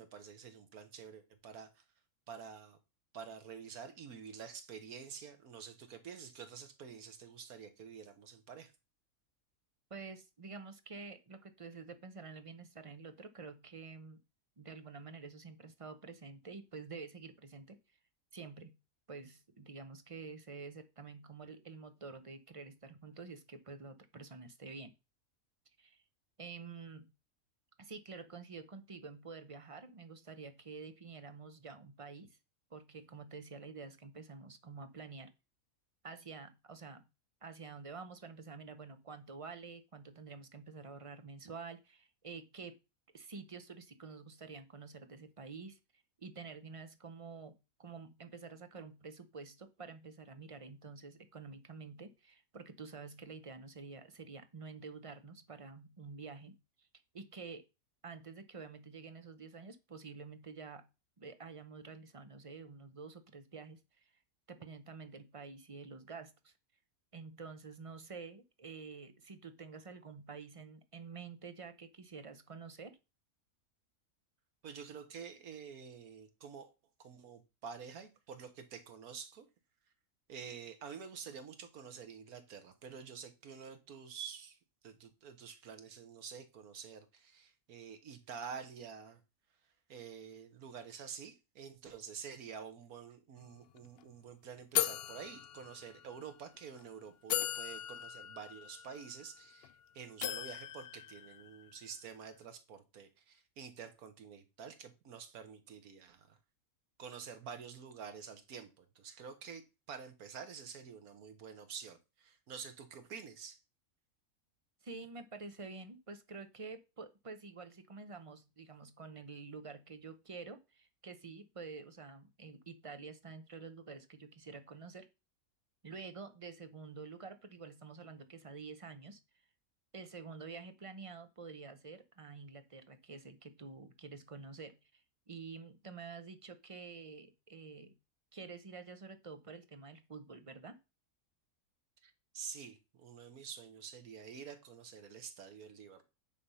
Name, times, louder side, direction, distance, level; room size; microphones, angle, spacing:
voice 1, 0.0-1.8 2.3-2.8 3.1-8.7 74.6-76.7 77.0-79.5 80.3-89.2 89.9-99.7 99.9-106.4 107.0-109.6 109.9-113.6 142.0-146.0, right 6 dB, 85° right, 1.6 m, -49 dB
voice 2, 9.9-14.2 14.6-17.8 18.3-18.8 19.1-24.9 25.8-26.0 26.4-27.1 27.8-32.4 32.7-35.3 36.0-37.0 37.4-42.8 43.1-45.8 46.2-56.9 57.1-57.6 58.0-60.9 61.2-64.1 64.5-66.5 67.1-73.0 114.8-125.1 125.8-129.2 129.9-138.0 138.3-140.8, right 4 dB, 30° right, 0.7 m, -49 dB
sound 1, 93.4-93.5 93.8-94.0 94.8-96.2 96.8-96.9 97.3-99.7 100.2-101.9, left 12 dB, 70° left, 0.5 m, -38 dB
9.3 x 3.5 x 5.5 m
omnidirectional pair, 1.5 m